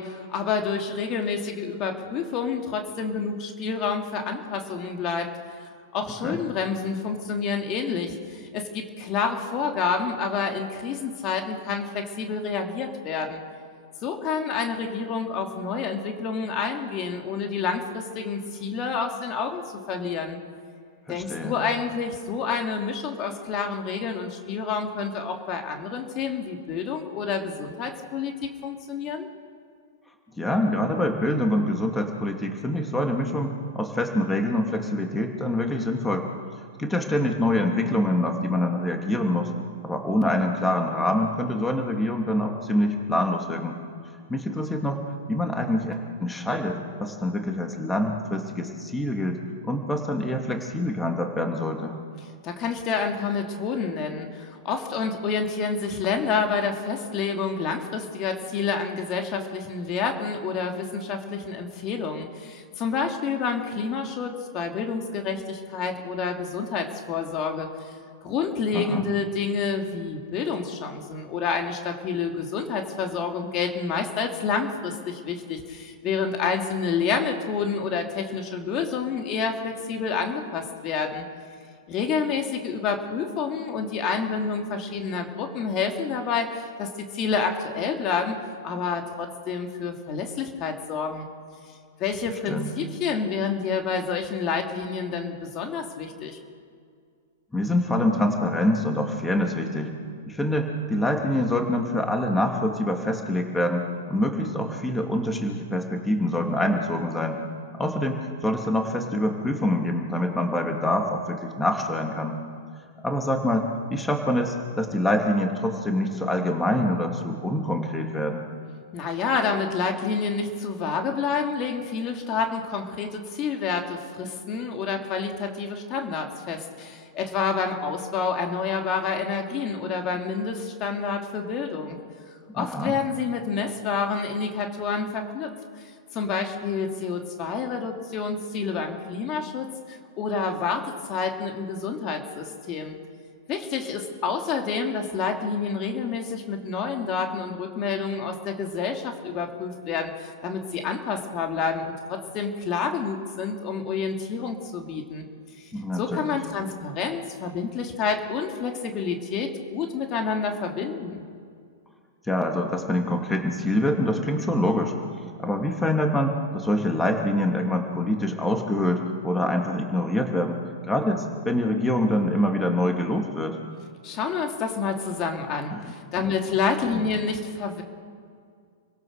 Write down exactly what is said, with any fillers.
aber durch regelmäßige Überprüfungen trotzdem genug Spielraum für Anpassungen bleibt. Auch Okay. Schuldenbremsen funktionieren ähnlich. Es gibt klare Vorgaben, aber in Krisenzeiten kann flexibel reagiert werden. So kann eine Regierung auf neue Entwicklungen eingehen, ohne die langfristigen Ziele aus den Augen zu verlieren. Denkst du Verstehe. eigentlich, so eine Mischung aus klaren Regeln und Spielraum könnte auch bei anderen Themen wie Bildung oder Gesundheitspolitik funktionieren? Ja, gerade bei Bildung und Gesundheitspolitik finde ich so eine Mischung aus festen Regeln und Flexibilität dann wirklich sinnvoll. Es gibt ja ständig neue Entwicklungen, auf die man dann reagieren muss. Aber ohne einen klaren Rahmen könnte so eine Regierung dann auch ziemlich planlos wirken. Mich interessiert noch, wie man eigentlich entscheidet, was dann wirklich als langfristiges Ziel gilt und was dann eher flexibel gehandhabt werden sollte. Da kann ich dir ein paar Methoden nennen. Oft und orientieren sich Länder bei der Festlegung langfristiger Ziele an gesellschaftlichen Werten oder wissenschaftlichen Empfehlungen, zum Beispiel beim Klimaschutz, bei Bildungsgerechtigkeit oder Gesundheitsvorsorge. Aha, Grundlegende Dinge wie Bildungschancen oder eine stabile Gesundheitsversorgung gelten meist als langfristig wichtig, während einzelne Lehrmethoden oder technische Lösungen eher flexibel angepasst werden. Regelmäßige Überprüfungen und die Einbindung verschiedener Gruppen helfen dabei, dass die Ziele aktuell bleiben, aber trotzdem für Verlässlichkeit sorgen. Welche stimmt. Prinzipien wären dir bei solchen Leitlinien denn besonders wichtig? Mir sind vor allem Transparenz und auch Fairness wichtig. Ich finde, die Leitlinien sollten dann für alle nachvollziehbar festgelegt werden und möglichst auch viele unterschiedliche Perspektiven sollten einbezogen sein. Außerdem sollte es dann auch feste Überprüfungen geben, damit man bei Bedarf auch wirklich nachsteuern kann. Aber sag mal, wie schafft man es, dass die Leitlinien trotzdem nicht zu allgemein oder zu unkonkret werden? Na ja, damit Leitlinien nicht zu vage bleiben, legen viele Staaten konkrete Zielwerte, Fristen oder qualitative Standards fest, etwa beim Ausbau erneuerbarer Energien oder beim Mindeststandard für Bildung. Oft Aha, werden sie mit messbaren Indikatoren verknüpft, zum Beispiel C O zwei Reduktionsziele beim Klimaschutz oder Wartezeiten im Gesundheitssystem. Wichtig ist außerdem, dass Leitlinien regelmäßig mit neuen Daten und Rückmeldungen aus der Gesellschaft überprüft werden, damit sie anpassbar bleiben und trotzdem klar genug sind, um Orientierung zu bieten. So kann man natürlich. Transparenz, Verbindlichkeit und Flexibilität gut miteinander verbinden. Ja, also das mit den konkreten Zielwerten, das klingt schon logisch. Aber wie verhindert man, dass solche Leitlinien irgendwann politisch ausgehöhlt oder einfach ignoriert werden? Gerade jetzt, wenn die Regierung dann immer wieder neu gelobt wird. Schauen wir uns das mal zusammen an. Damit Leitlinien nicht ver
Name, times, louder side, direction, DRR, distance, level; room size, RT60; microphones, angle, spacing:
voice 1, 0.0-5.3 5.9-13.4 14.0-20.4 21.1-29.3 52.4-67.9 68.2-81.2 81.9-88.4 88.6-91.3 92.0-96.4 118.9-132.0 132.5-135.5 135.8-140.8 141.1-143.0 143.5-155.2 155.6-161.2 174.0-177.8, left 5 dB, 35° left, 3 dB, 3.0 m, -28 dB
voice 2, 21.1-21.6 30.4-36.2 36.8-39.5 39.8-43.8 44.3-45.0 45.3-49.4 49.6-52.0 68.7-69.0 92.5-92.7 97.5-99.9 100.3-107.4 107.8-112.4 113.0-113.6 113.9-118.4 132.6-133.0 155.7-156.3 162.3-164.9 165.4-170.6 170.8-173.6 175.7-175.8 176.3-176.4 176.9-177.1, left 1 dB, 10° left, 2 dB, 2.9 m, -25 dB
29.5 x 17.0 x 6.7 m, 2.1 s
hypercardioid pair, 115°, 0 cm